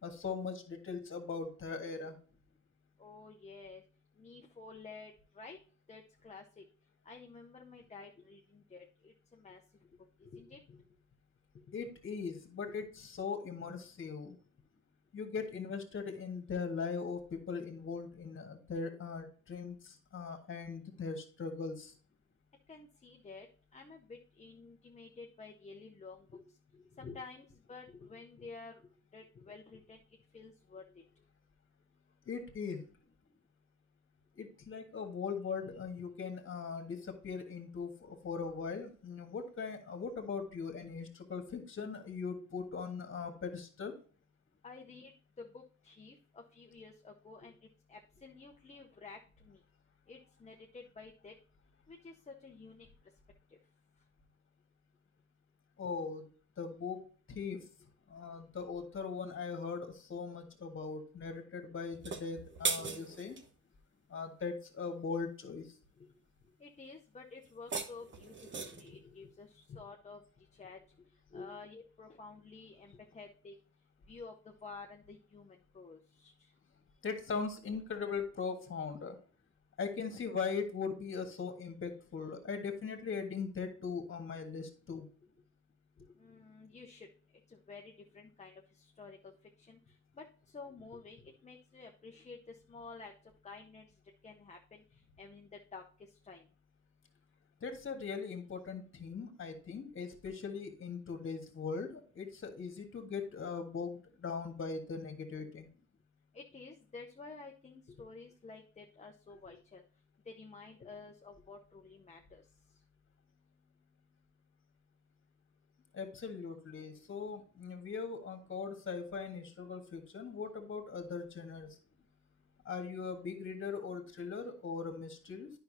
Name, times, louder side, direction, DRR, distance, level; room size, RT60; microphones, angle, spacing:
voice 1, 0.0-2.2 10.3-10.4 10.7-10.8 11.7-14.4 15.1-21.9 26.7-27.1 32.3-32.8 34.3-43.9 55.8-56.3 56.6-57.6 58.1-63.4 64.1-65.7 66.0-66.1 68.9-69.3 69.7-69.8 71.3-71.5 77.0-79.2 79.8-85.1 86.0-86.1 97.6-105.7 109.5-109.6 115.9-121.7 122.7-125.5, left 5 dB, 45° left, 6 dB, 1.8 m, -40 dB
voice 2, 3.0-3.8 4.2-5.6 5.9-6.6 7.1-9.6 10.4-10.6 22.7-23.5 23.7-26.2 27.0-28.8 29.1-30.0 30.3-30.8 44.6-45.1 45.4-47.5 47.9-49.2 49.4-49.6 50.1-51.3 51.9-52.9 66.6-70.2 70.6-70.8 71.3-73.5 74.1-74.3 74.6-76.5 86.2-87.1 87.5-89.2 89.6-89.8 90.2-90.3 90.5-93.1 93.4-93.8 94.2-94.8 95.2-95.8 96.2-96.4 106.3-109.8 110.3-112.4, left 4 dB, 25° left, 2 dB, 0.8 m, -51 dB
sound 1, 61.9-63.5 67.4-68.9, right 4 dB, 40° right, 1.1 m, -38 dB
9.5 x 5.7 x 2.7 m, 0.40 s
cardioid pair, 90°, 30 cm